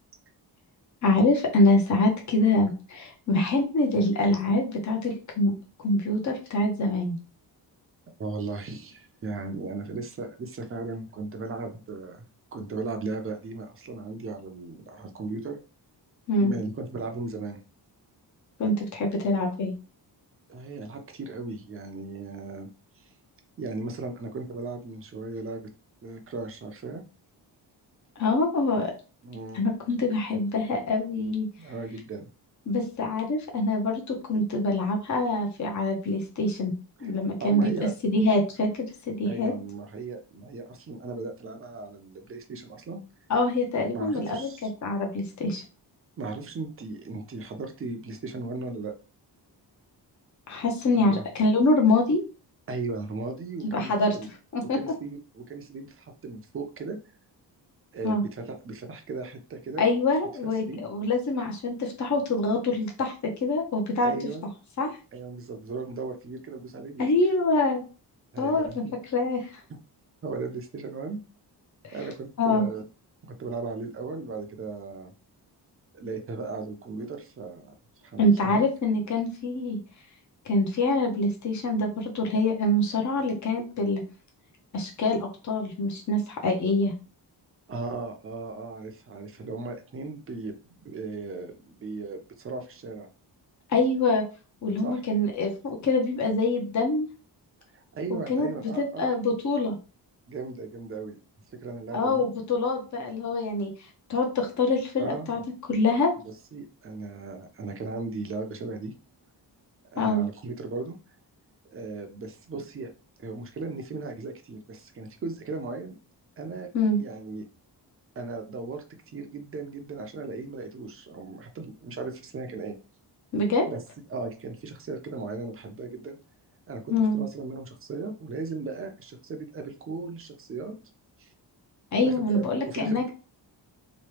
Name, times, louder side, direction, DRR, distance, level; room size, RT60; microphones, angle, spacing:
voice 1, 1.0-5.5 5.8-7.2 16.3-16.6 18.6-19.7 28.2-28.9 29.5-31.5 32.7-36.7 37.0-37.7 38.0-39.5 43.3-45.6 50.5-52.2 53.6-54.2 54.5-54.9 58.0-58.2 59.8-63.1 63.4-64.1 64.8-64.9 67.0-67.8 68.4-68.8 69.1-69.5 72.4-72.7 78.2-79.8 80.4-84.0 84.7-86.9 93.7-94.2 94.6-97.1 98.3-99.8 101.9-103.7 104.1-105.4 105.7-106.1 110.0-110.2 116.7-117.0 123.3-123.7 126.9-127.2 131.9-133.1, left 2 dB, 45° left, 1 dB, 0.7 m, -25 dB
voice 2, 8.2-12.3 12.5-15.6 16.4-17.6 20.5-22.7 23.0-23.1 23.6-25.7 26.0-27.0 29.2-29.6 31.6-32.2 37.0-37.9 39.3-43.0 43.9-44.7 46.2-48.9 50.9-51.2 52.7-54.3 54.8-57.0 57.9-59.9 60.4-60.8 64.0-64.5 65.1-67.1 68.3-68.9 69.7-69.8 70.2-71.2 71.9-72.8 73.2-75.1 75.9-77.8 78.0-78.6 87.7-90.5 90.8-93.1 94.8-95.0 97.7-99.1 100.3-101.2 101.5-102.2 105.0-105.4 106.5-108.9 109.9-111.0 111.7-112.9 113.2-115.9 116.4-116.7 117.0-117.5 118.2-122.8 123.7-123.8 124.1-126.2 126.7-130.7 131.2-131.3 132.0-133.1, right 3 dB, 30° right, 5 dB, 0.5 m, -36 dB
3.0 x 2.2 x 3.2 m, 0.34 s
wide cardioid pair, 145°, 42 cm